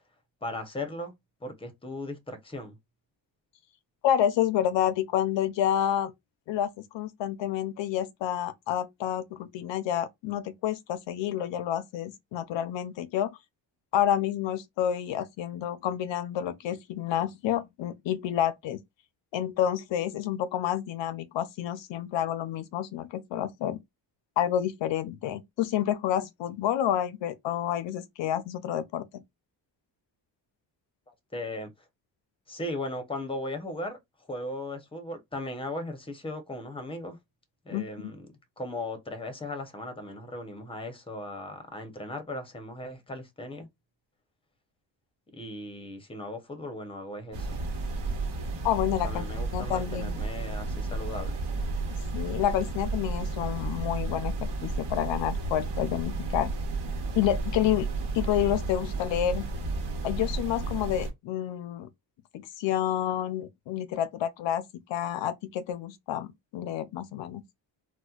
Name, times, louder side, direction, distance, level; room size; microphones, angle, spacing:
voice 1, 0.4-1.1 1.4-2.8 31.3-31.7 32.5-34.0 34.3-37.2 37.6-38.3 38.6-43.7 45.3-47.6 49.0-51.4, left 1 dB, 10° left, 0.7 m, -37 dB
voice 2, 4.0-6.1 6.5-13.4 13.9-18.8 19.3-23.8 24.4-29.2 37.7-38.1 48.6-49.3 49.5-50.2 52.1-56.5 57.1-57.9 58.1-59.5 60.0-61.9 62.3-67.4, left 11 dB, 80° left, 0.6 m, -29 dB
sound 1, 47.3-61.1, right 2 dB, 65° right, 1.2 m, -32 dB
4.2 x 2.1 x 2.3 m
wide cardioid pair, 150°, 44 cm